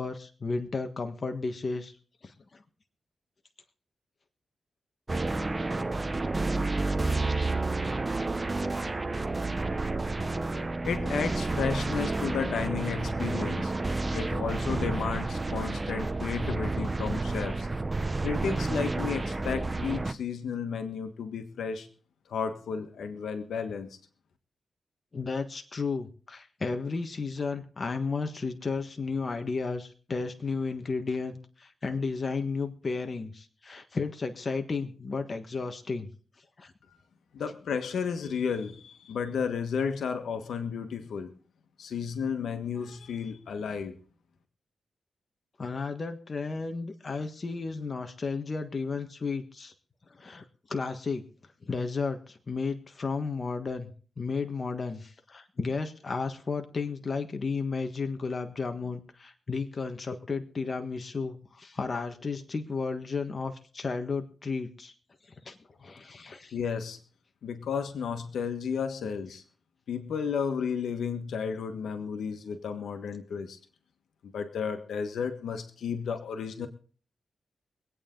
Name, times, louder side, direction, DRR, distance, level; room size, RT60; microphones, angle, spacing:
voice 1, 0.0-1.9 2.2-2.6 25.1-36.1 36.6-36.7 37.4-37.5 45.6-49.7 50.1-50.4 50.7-51.2 51.6-64.9 65.4-66.6, left 4 dB, 40° left, 6 dB, 1.4 m, -33 dB
sound 1, 5.1-20.1, right 2 dB, 25° right, 0.9 m, -30 dB
voice 2, 10.8-17.7 18.2-21.9 22.3-24.0 37.3-41.3 41.8-44.0 66.5-67.0 67.4-69.4 69.9-73.6 74.2-76.7, left 6 dB, 85° left, 7 dB, 1.4 m, -33 dB
24.0 x 9.0 x 3.9 m, 0.41 s
cardioid pair, 95°, 0 cm